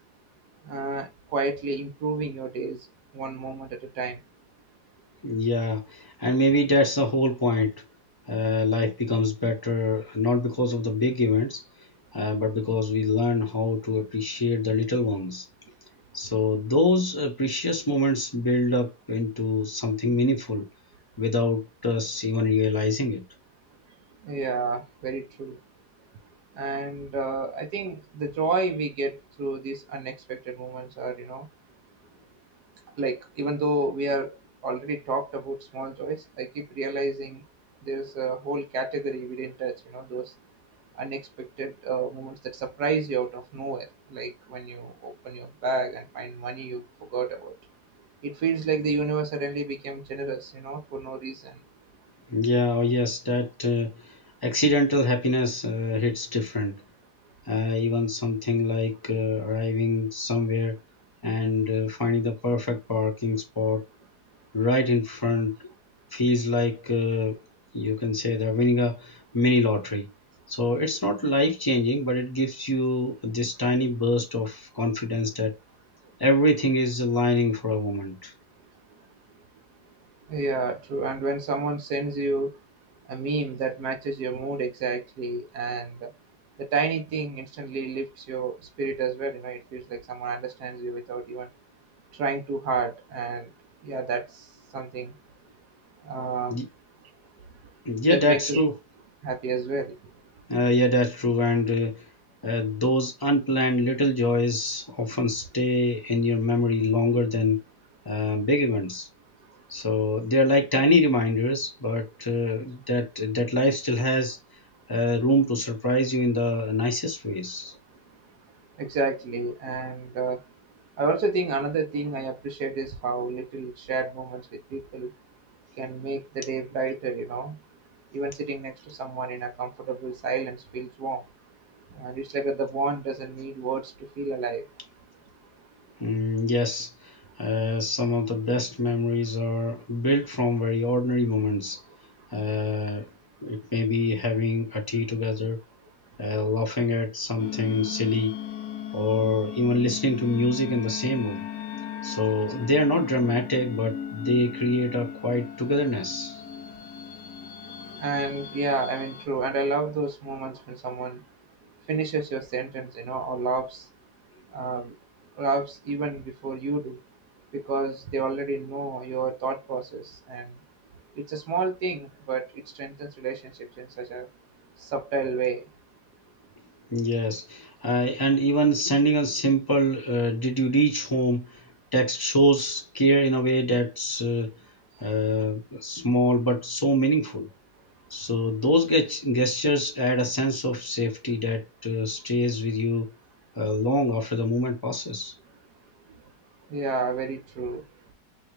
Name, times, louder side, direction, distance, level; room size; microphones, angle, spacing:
voice 1, 0.7-2.8 3.1-4.2 24.2-25.5 26.6-31.5 33.0-34.3 34.6-37.4 37.9-40.2 41.0-46.8 47.1-47.5 48.2-51.4 80.3-82.5 83.1-86.1 86.6-91.5 92.2-93.5 93.8-94.2 94.7-95.1 96.1-96.5 98.1-98.6 99.2-100.0 118.8-120.4 121.0-125.1 125.8-127.6 128.1-131.2 132.0-133.9 134.2-134.6 158.0-161.2 161.9-163.8 164.5-164.9 165.4-167.0 167.5-170.5 171.2-172.5 172.8-173.4 173.8-174.3 174.9-175.6 196.7-197.8, right 4 dB, 65° right, 1.4 m, -30 dB
voice 2, 5.2-7.8 8.3-11.6 12.1-15.4 16.1-20.7 21.2-23.2 52.3-53.9 54.4-56.8 57.5-60.8 61.2-63.8 64.5-65.6 66.1-67.4 67.7-70.1 70.5-75.5 76.2-78.3 96.5-96.7 97.8-98.7 100.5-102.0 102.4-107.6 108.0-109.1 109.7-114.4 114.9-117.7 136.0-141.8 142.3-143.1 143.4-145.6 146.2-148.3 148.9-151.4 152.0-156.4 176.9-181.6 181.9-184.5 185.0-187.5 188.1-193.1 193.6-195.3, left 1 dB, 15° left, 0.8 m, -24 dB
sound 1, 147.4-159.2, left 10 dB, 65° left, 1.1 m, -37 dB
5.6 x 2.3 x 3.1 m
omnidirectional pair, 2.0 m